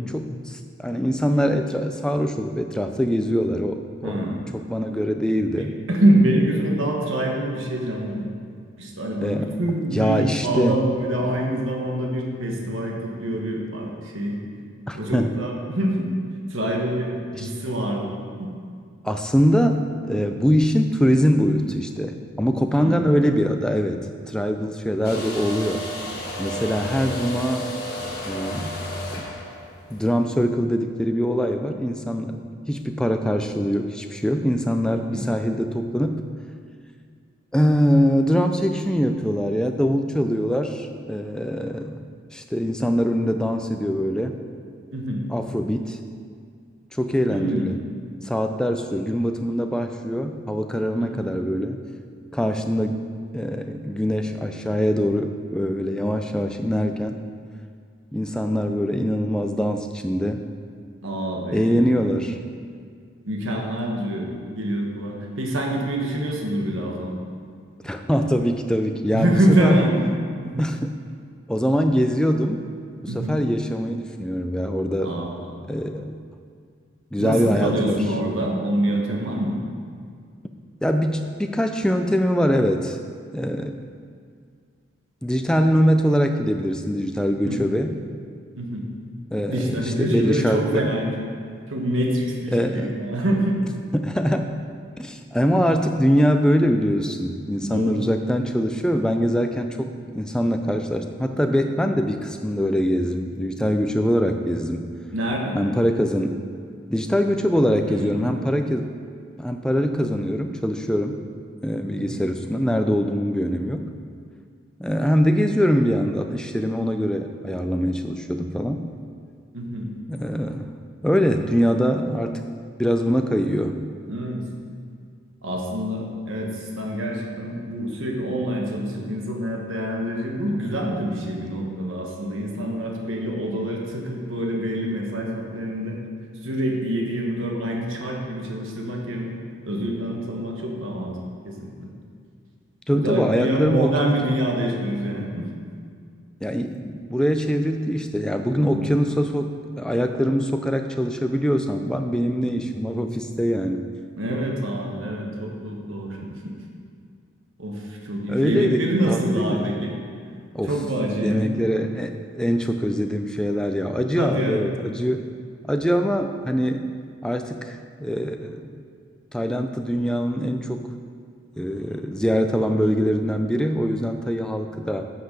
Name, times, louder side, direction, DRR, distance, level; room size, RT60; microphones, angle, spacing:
voice 1, 0.1-4.2 4.5-5.7 9.2-9.5 9.9-10.8 14.9-15.3 19.0-24.0 24.3-25.8 26.4-27.7 28.3-28.8 29.1-29.3 29.9-36.2 37.5-42.0 42.3-44.4 45.3-46.0 46.9-47.8 48.2-51.8 52.3-53.0 53.3-57.2 58.1-60.4 61.5-62.4 67.8-69.8 70.6-70.9 71.5-72.7 73.0-75.2 75.7-76.2 77.1-78.0 80.8-83.0 83.3-83.8 85.2-88.0 89.3-90.9 92.5-92.9 93.9-94.5 95.0-104.9 105.5-106.4 106.9-108.9 109.4-111.2 111.6-113.9 114.8-118.9 120.1-120.7 121.0-122.4 122.8-123.8 142.9-144.2 146.4-153.9 158.3-159.7 160.5-160.7 161.2-165.3 165.6-166.9 167.2-168.8 169.3-170.9 171.6-175.1, equal, 5° left, 5 dB, 0.3 m, -23 dB
voice 2, 4.0-4.5 5.6-8.3 8.8-14.4 14.9-16.0 16.5-18.1 18.4-18.5 21.6-21.7 22.7-23.0 35.0-35.2 44.9-45.3 47.3-47.7 51.0-51.3 61.0-61.9 62.3-62.4 63.3-67.1 69.1-70.0 70.4-70.6 73.0-73.4 75.0-75.5 77.2-79.6 87.4-87.6 88.6-88.9 89.5-91.1 91.7-93.6 95.6-95.7 97.6-98.0 105.1-105.6 107.8-108.2 110.0-110.1 112.0-112.2 119.5-119.9 124.1-124.4 125.4-136.0 136.4-139.3 139.6-141.2 141.4-141.9 142.9-145.5 148.6-148.8 152.4-152.6 154.2-156.5 157.6-159.9 160.6-161.5 164.2-164.6, right 1 dB, 80° right, 0 dB, 1.1 m, -25 dB
sound 1, 25.0-30.5, equal, 50° left, 1.3 m, -32 dB
8.2 x 6.0 x 5.1 m, 2.1 s
head